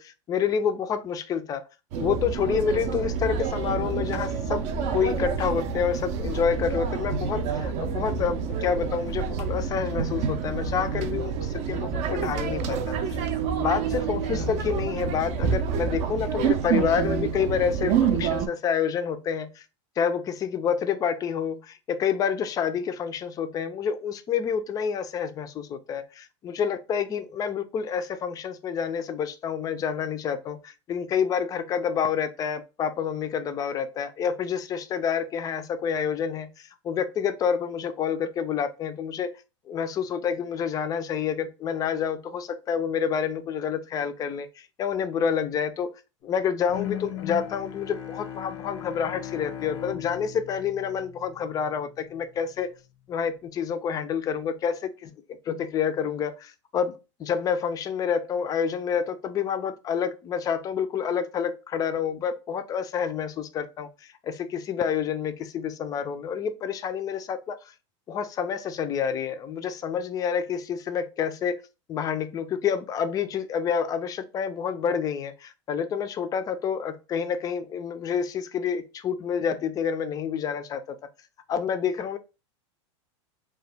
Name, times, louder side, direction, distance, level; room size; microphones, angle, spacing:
voice 1, 0.0-1.6 2.0-4.7 4.9-13.3 13.6-19.6 20.0-39.3 39.7-45.9 46.2-52.7 53.1-55.1 55.5-67.7 68.1-71.6 71.9-81.0 81.5-82.2, left 7 dB, 25° left, 0.4 m, -28 dB
sound 1, 1.9-18.5, right 6 dB, 50° right, 0.5 m, -28 dB
Bowed string instrument, 46.7-51.8, left 11 dB, 75° left, 0.6 m, -37 dB
2.9 x 2.2 x 3.2 m
supercardioid pair, 125°, 16 cm